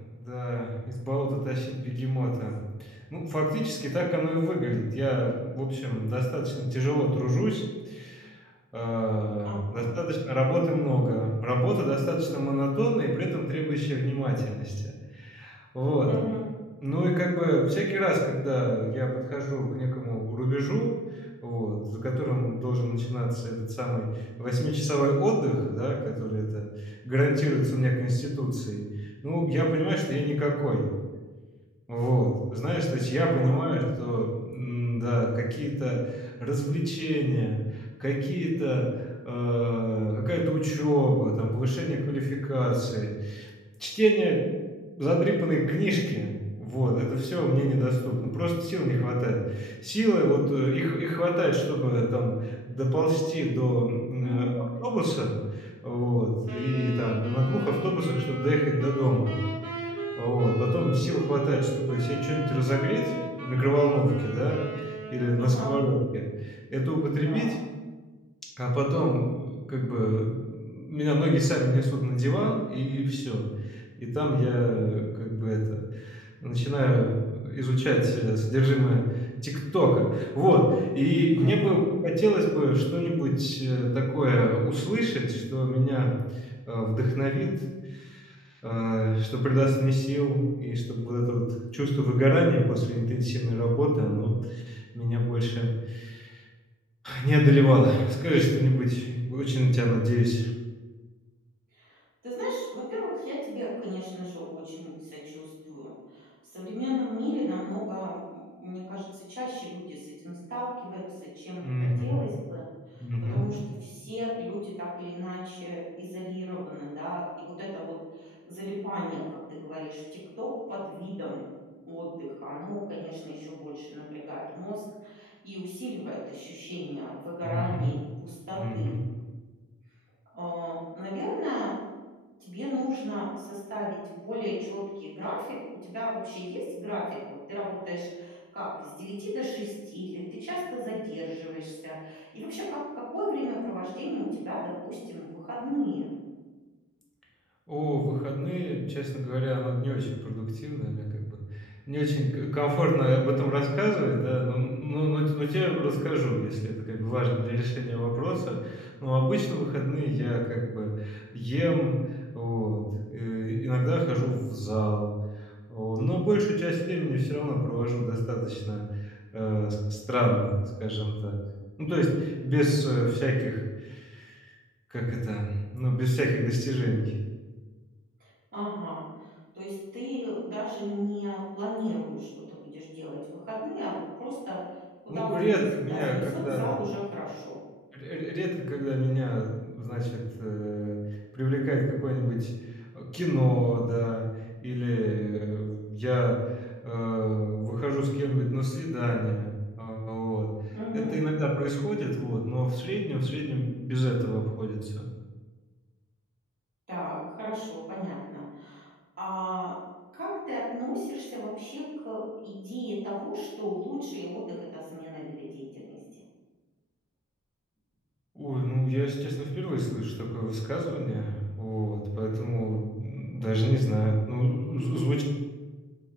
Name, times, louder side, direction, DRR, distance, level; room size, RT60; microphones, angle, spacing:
voice 1, 0.1-2.5 2.8-8.4 8.7-16.1 16.8-20.9 21.2-30.9 31.9-43.5 43.8-44.4 45.0-46.3 46.6-54.5 54.8-59.3 59.8-63.1 63.5-64.6 65.1-67.5 68.6-87.5 87.9-88.3 88.6-91.4 91.7-96.4 97.0-100.5 111.6-112.2 113.0-113.5 127.4-127.9 128.5-129.0 147.7-151.3 151.5-162.8 163.1-165.1 165.7-170.5 170.8-171.4 171.8-174.5 174.9-177.1 185.1-186.7 187.9-191.0 191.3-192.5 192.9-194.3 194.6-199.5 199.8-200.5 200.9-205.1 218.4-225.2, equal, ahead, -4 dB, 0.5 m, -27 dB
voice 2, 9.4-10.0 16.1-16.4 33.2-33.6 54.2-54.6 65.4-65.7 67.2-67.5 81.3-81.7 101.7-111.0 111.3-121.4 121.9-129.0 130.3-131.7 132.4-146.1 178.2-187.6 200.7-201.1 206.9-208.9 209.2-209.7 210.1-216.0, equal, 40° right, -9 dB, 1.2 m, -35 dB
Wind instrument woodwind instrument, 56.4-65.5, right 3 dB, 80° right, 0.7 m, -36 dB
2.7 x 2.4 x 3.1 m, 1.3 s
head